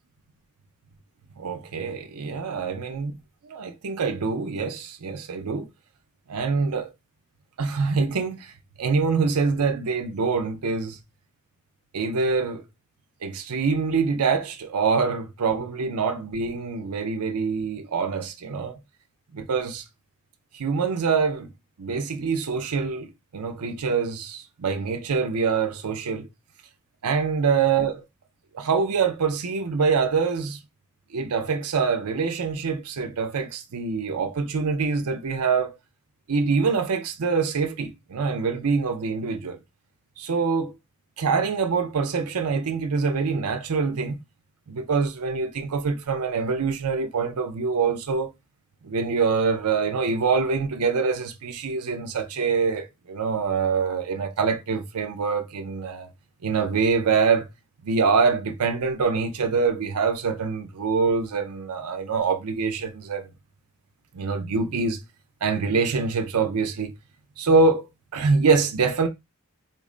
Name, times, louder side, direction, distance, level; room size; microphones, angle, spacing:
voice 1, 1.4-3.1 3.4-5.7 6.3-6.9 7.6-8.5 8.8-11.0 11.9-12.6 13.2-18.7 19.3-19.8 20.6-21.5 21.8-23.1 23.3-26.3 27.0-28.0 28.5-30.6 31.1-35.7 36.3-39.6 40.2-40.7 41.2-44.1 44.7-48.3 48.8-56.1 56.4-57.5 57.8-63.3 64.1-65.0 65.4-66.9 67.4-67.9 68.1-69.1, right 5 dB, 85° right, 0.6 m, -25 dB
3.9 x 2.1 x 3.7 m
head